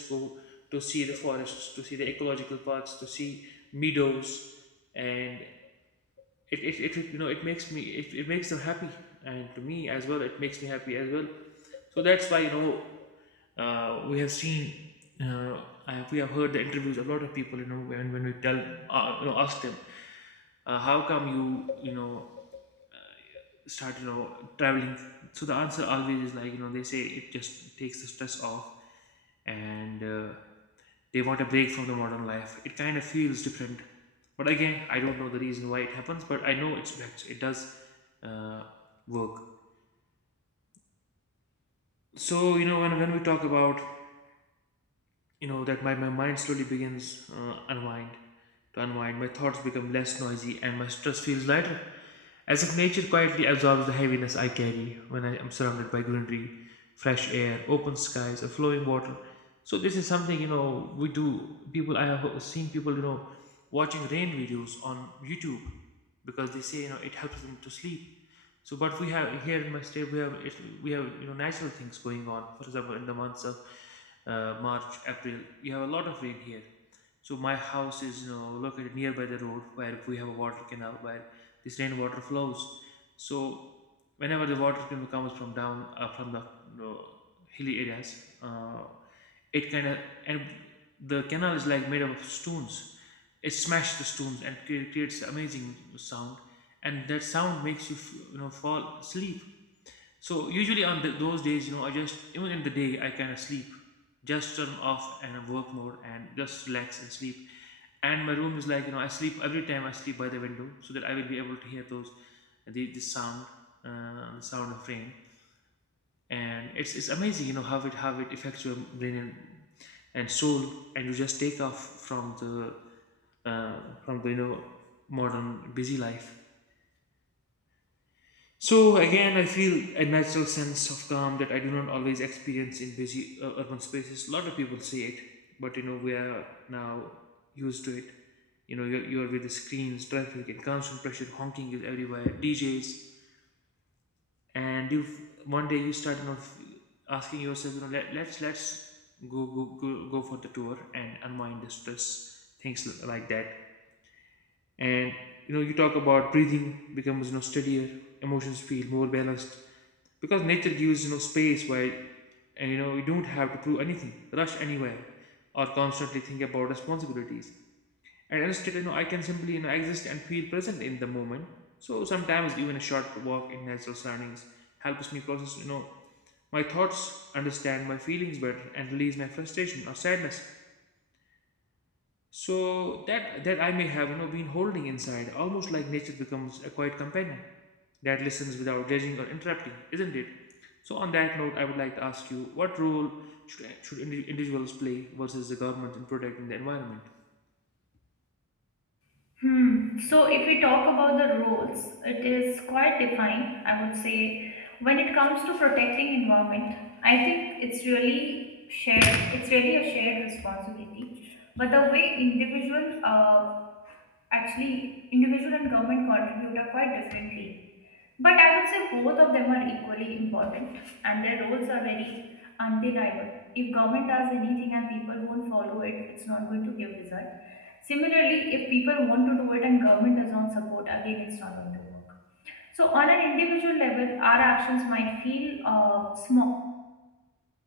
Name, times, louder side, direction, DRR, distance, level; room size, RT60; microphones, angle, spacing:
voice 1, 0.0-4.4 4.9-5.5 6.5-11.3 11.6-12.8 13.6-14.7 15.2-22.3 22.5-22.6 22.9-25.1 25.3-27.5 27.8-28.6 29.5-30.4 31.1-33.9 34.4-37.6 38.2-38.6 39.1-39.3 42.1-44.0 45.4-48.1 48.7-59.4 59.7-61.5 61.7-63.4 63.7-65.6 66.4-68.0 68.3-76.6 77.2-83.6 84.2-87.1 87.5-88.2 88.4-90.6 91.0-96.4 96.8-99.3 99.9-103.8 104.2-112.4 112.7-113.4 113.8-115.1 116.3-122.7 123.4-124.6 125.1-126.3 128.4-135.2 135.6-137.1 137.6-138.0 138.7-143.0 144.5-146.8 147.1-148.8 149.2-152.2 152.6-153.5 154.8-155.1 155.5-159.8 160.2-162.0 162.6-167.5 168.3-171.5 171.8-174.4 174.8-175.9 176.5-180.4 182.3-187.4 188.0-190.3 190.6-197.0, left 4 dB, 50° left, 7 dB, 0.7 m, -31 dB
voice 2, 199.4-208.4 208.7-213.5 214.3-217.6 218.2-222.2 222.6-223.3 223.6-232.0 232.5-236.4, left 2 dB, 80° left, 2 dB, 2.6 m, -25 dB
16.5 x 8.6 x 9.5 m, 1.2 s
head